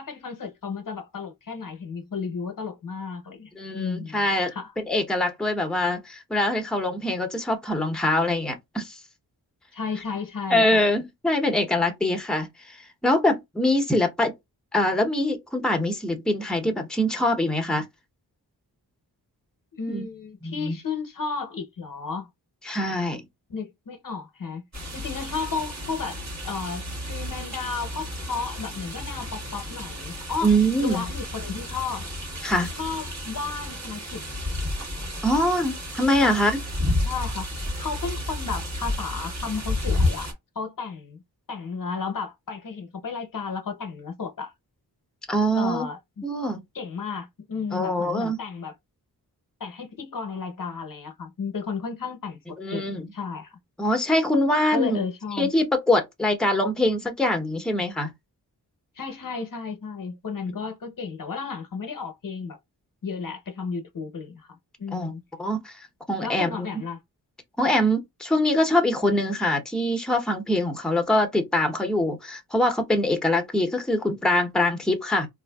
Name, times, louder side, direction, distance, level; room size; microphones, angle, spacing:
voice 1, 0.0-4.7 9.7-10.8 19.7-22.3 23.5-24.6 24.9-30.5 30.8-32.1 32.8-34.2 36.2-36.4 37.0-37.5 37.8-41.2 41.5-44.5 45.5-46.2 46.7-48.7 49.6-52.4 52.7-53.6 54.7-55.5 59.0-62.6 63.0-64.5 64.8-65.2 66.2-67.0, left 5 dB, 55° left, 0.8 m, -33 dB
voice 2, 3.6-4.5 4.9-8.9 10.5-12.8 13.0-14.3 14.7-17.8 19.9-20.0 20.4-20.7 22.7-23.2 30.4-31.1 32.4-32.7 35.2-36.6 45.3-45.9 46.2-46.6 47.7-48.4 52.6-53.1 53.8-55.0 55.4-58.1 64.9-65.1 65.4-65.7 66.1-66.7 67.6-75.3, left 1 dB, ahead, 0.8 m, -23 dB
sound 1, 24.7-40.3, left 1 dB, 40° right, 1.3 m, -31 dB
3.3 x 2.5 x 2.2 m
cardioid pair, 65°, 40 cm